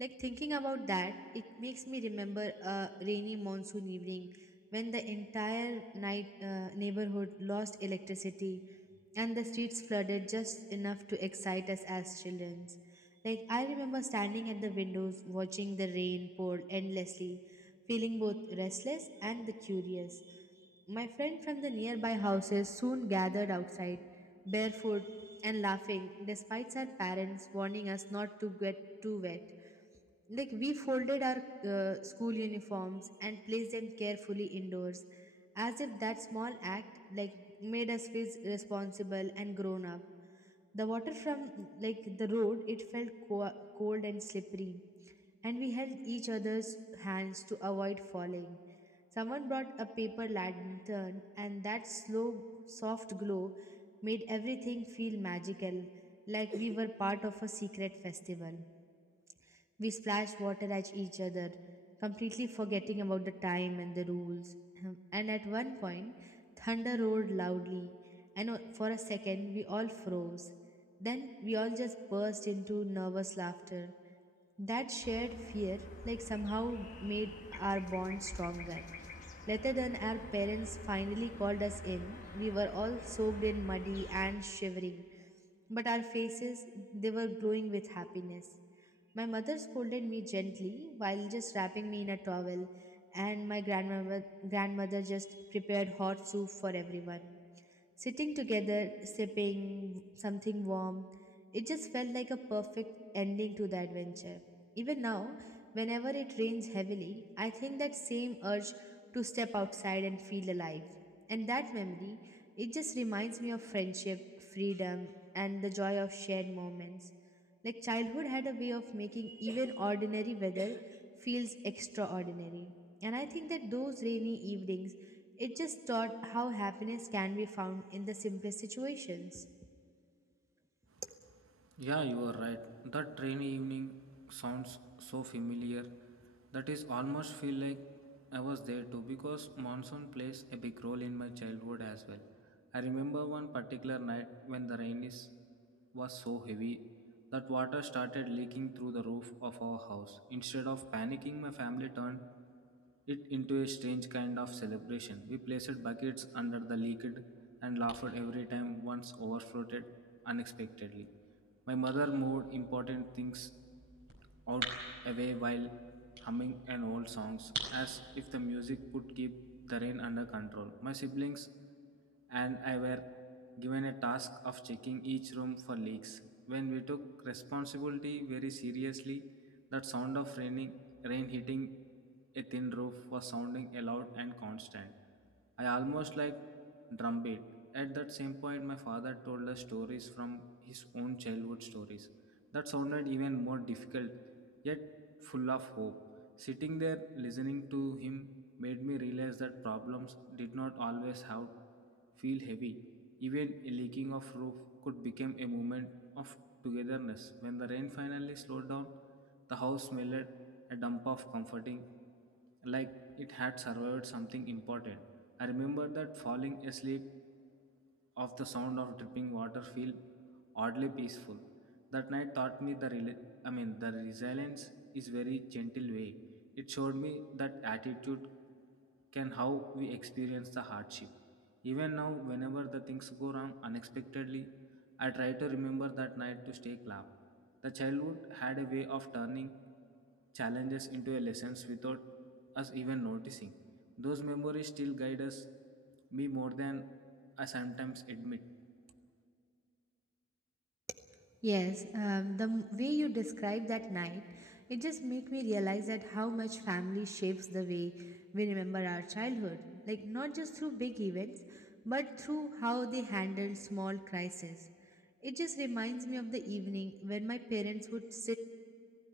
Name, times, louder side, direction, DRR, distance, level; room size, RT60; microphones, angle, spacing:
voice 1, 0.0-4.5 4.7-8.6 9.1-12.7 12.9-20.4 20.9-24.0 24.4-28.7 29.0-29.7 30.3-36.8 37.1-40.0 40.7-43.5 43.8-44.8 45.4-48.6 49.2-53.5 54.0-55.9 56.3-58.6 59.8-61.5 62.0-67.9 68.4-70.5 71.0-73.9 74.6-79.1 79.5-85.0 85.7-88.4 89.1-92.7 93.1-97.4 98.0-101.0 101.5-102.9 103.1-104.4 104.8-110.8 111.3-117.0 117.6-122.7 123.0-124.9 125.4-129.4 251.4-264.6 265.2-268.3, right 1 dB, 15° right, 9 dB, 0.8 m, -37 dB
sound 1, 75.0-84.4, left 2 dB, 40° left, 1.2 m, -48 dB
voice 2, 131.8-132.6 132.8-133.9 134.3-135.9 136.5-137.8 138.3-142.2 142.7-145.3 145.9-146.8 147.3-152.2 153.1-157.2 157.6-159.8 160.2-161.1 161.7-163.5 164.5-164.7 165.0-165.7 166.2-169.3 169.6-171.5 172.3-173.0 173.6-176.2 176.5-179.2 179.7-180.7 181.0-181.7 182.3-184.9 185.6-186.4 186.9-187.4 187.7-192.1 192.5-194.1 194.6-194.8 195.2-195.9 196.4-198.3 198.6-201.5 202.2-202.8 203.2-204.5 204.8-205.9 206.2-206.3 206.6-208.9 209.5-210.3 210.7-211.8 212.6-212.9 213.2-215.0 215.4-217.0 218.2-220.0 220.5-221.4 221.9-223.1 223.4-224.7 224.9-226.1 226.6-228.2 229.1-231.1 231.6-234.5 235.0-237.0 237.6-239.5 240.3-242.0 242.5-243.5 244.0-245.4 246.1-246.8 247.4-248.4, right 2 dB, 90° right, 10 dB, 1.0 m, -38 dB
sound 2, 157.0-170.5, right 3 dB, 55° right, 4.8 m, -50 dB
18.0 x 15.5 x 9.7 m, 2.5 s
head